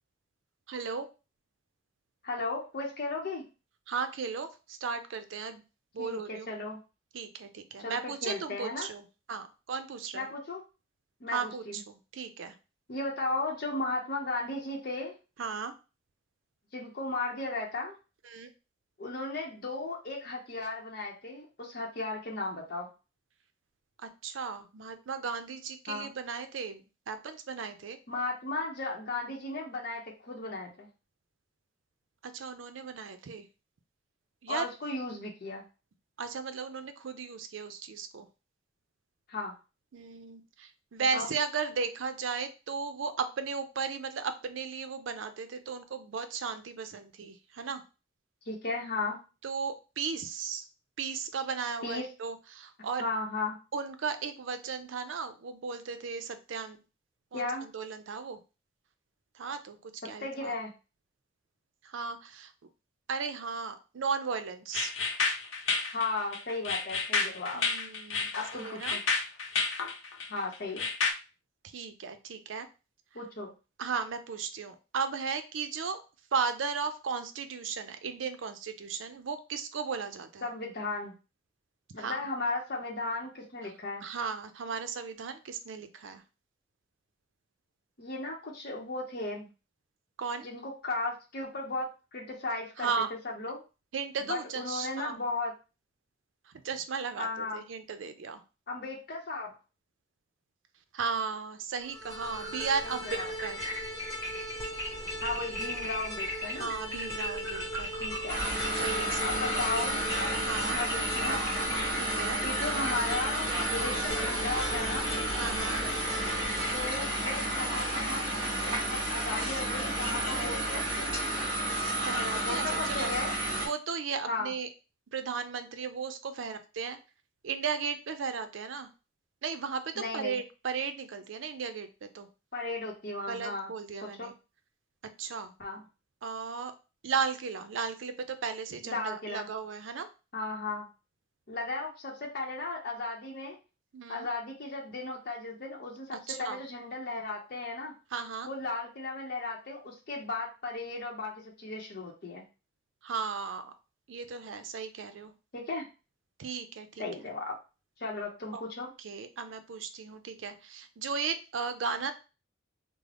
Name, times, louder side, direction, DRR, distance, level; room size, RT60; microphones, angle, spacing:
voice 1, 0.7-1.1 3.9-5.6 5.9-6.5 7.1-10.3 11.3-12.5 15.4-15.7 18.2-18.5 24.0-28.0 32.2-33.5 34.4-34.7 36.2-38.3 39.9-47.8 49.4-50.6 51.0-53.0 53.7-56.8 57.3-58.4 59.3-60.5 61.8-62.5 63.1-64.9 67.5-69.0 71.6-72.7 73.8-76.0 76.3-80.5 82.0-82.2 84.0-86.2 90.2-90.5 92.8-93.1 93.9-95.2 96.5-98.4 100.9-103.7 106.5-108.0 108.8-109.5 110.4-110.8 111.9-112.4 115.3-115.8 122.0-123.1 123.5-124.7 125.1-127.0 127.4-128.9 129.4-132.3 133.3-134.3 135.2-135.5 136.2-136.7 137.0-140.1 143.9-144.3 146.1-146.6 148.1-148.5 153.0-153.7 154.1-155.3 156.4-157.0 158.5-158.6 159.0-162.1, right 5 dB, 85° right, 9 dB, 0.5 m, -35 dB
voice 2, 2.2-3.4 6.0-6.8 7.8-8.9 10.1-10.6 11.2-11.8 12.9-15.2 16.7-17.9 19.0-22.9 25.9-26.1 28.1-30.9 34.5-35.6 39.3-39.5 41.1-41.3 48.5-49.2 51.8-52.1 53.0-53.5 57.3-57.6 60.2-60.7 65.9-67.6 68.3-69.0 70.3-70.9 73.1-73.5 80.4-81.1 81.9-84.0 88.0-89.5 90.4-92.9 93.2-93.6 94.3-95.5 97.2-97.6 98.7-99.5 102.8-103.3 105.2-106.7 108.0-108.4 109.2-110.0 110.7-111.4 112.4-115.1 116.7-118.4 118.7-121.1 122.5-123.3 124.3-124.5 130.0-130.4 132.5-133.7 134.0-134.3 135.6-135.8 138.8-139.5 140.3-140.9 141.5-143.6 144.1-147.9 148.4-152.4 155.5-155.8 157.0-157.5 158.0-158.9, left 3 dB, 50° left, -1 dB, 0.7 m, -35 dB
sound 1, 64.7-71.1, left 4 dB, 85° left, 0.6 m, -31 dB
sound 2, 101.8-116.9, equal, 15° left, 1.3 m, -37 dB
sound 3, 108.3-123.7, right 1 dB, 25° right, 1.8 m, -31 dB
3.7 x 2.0 x 3.3 m, 0.31 s
head